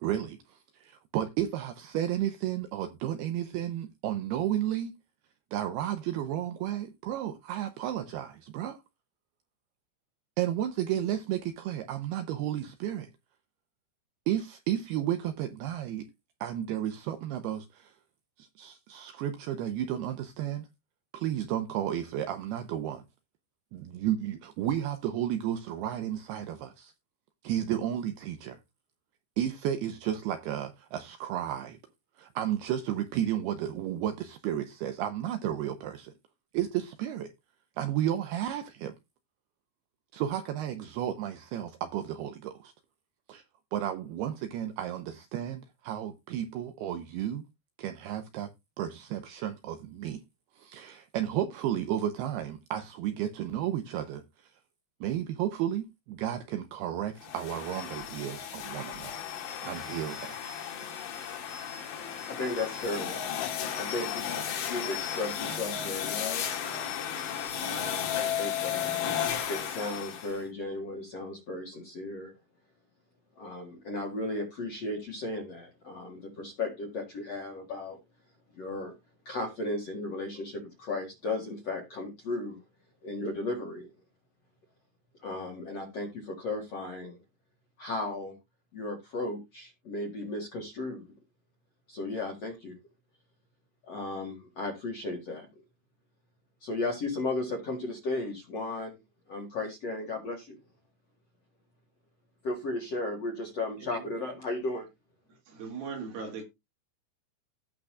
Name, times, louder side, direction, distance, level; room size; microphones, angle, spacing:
voice 1, 0.0-4.9 5.5-8.8 10.4-13.1 14.3-16.1 16.4-17.9 18.4-20.7 21.1-23.0 23.7-26.9 27.4-28.6 29.4-31.8 32.2-36.1 36.5-37.3 37.8-38.9 40.1-42.7 43.3-43.4 43.7-47.4 47.8-48.5 48.8-50.2 50.6-54.5 55.0-59.2 59.6-60.4, right 11 dB, 85° right, 2.3 m, -32 dB
sound 1, 57.2-70.4, left 9 dB, 85° left, 4.3 m, -34 dB
voice 2, 62.3-63.2 63.8-64.3 64.6-66.5 67.6-72.3 73.4-78.0 78.6-78.9 79.3-82.6 83.0-83.9 85.2-87.2 87.8-88.4 88.7-91.1 91.9-92.8 93.9-95.5 96.6-99.0 99.3-100.6 102.4-104.9, left 2 dB, 50° left, 2.1 m, -35 dB
voice 3, 103.8-104.1 105.5-106.4, right 5 dB, 55° right, 3.7 m, -39 dB
17.0 x 6.1 x 2.3 m
omnidirectional pair, 5.4 m